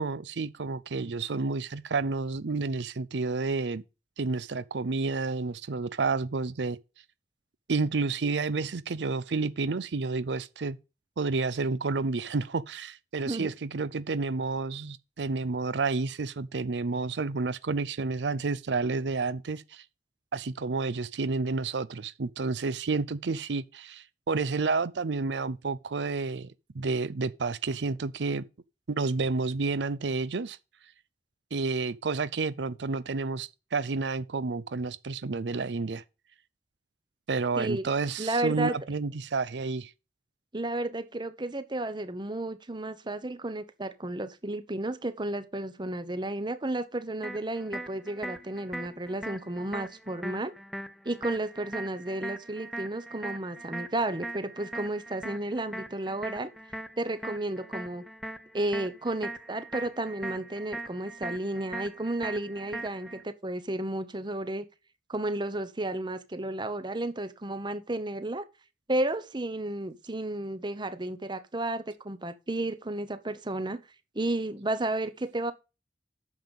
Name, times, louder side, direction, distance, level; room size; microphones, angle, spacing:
voice 1, 0.0-3.8 4.2-6.8 7.7-10.8 11.2-19.8 20.3-28.4 28.9-30.6 31.5-36.0 37.3-39.9, right 4 dB, 85° right, 0.6 m, -30 dB
voice 2, 38.2-38.8 40.5-50.5 51.0-56.5 57.0-58.0 58.5-64.6 65.1-68.4 68.9-73.8 74.1-75.5, right 1 dB, 25° right, 1.0 m, -32 dB
sound 1, 47.2-63.2, right 2 dB, ahead, 0.8 m, -41 dB
9.4 x 7.0 x 5.5 m
head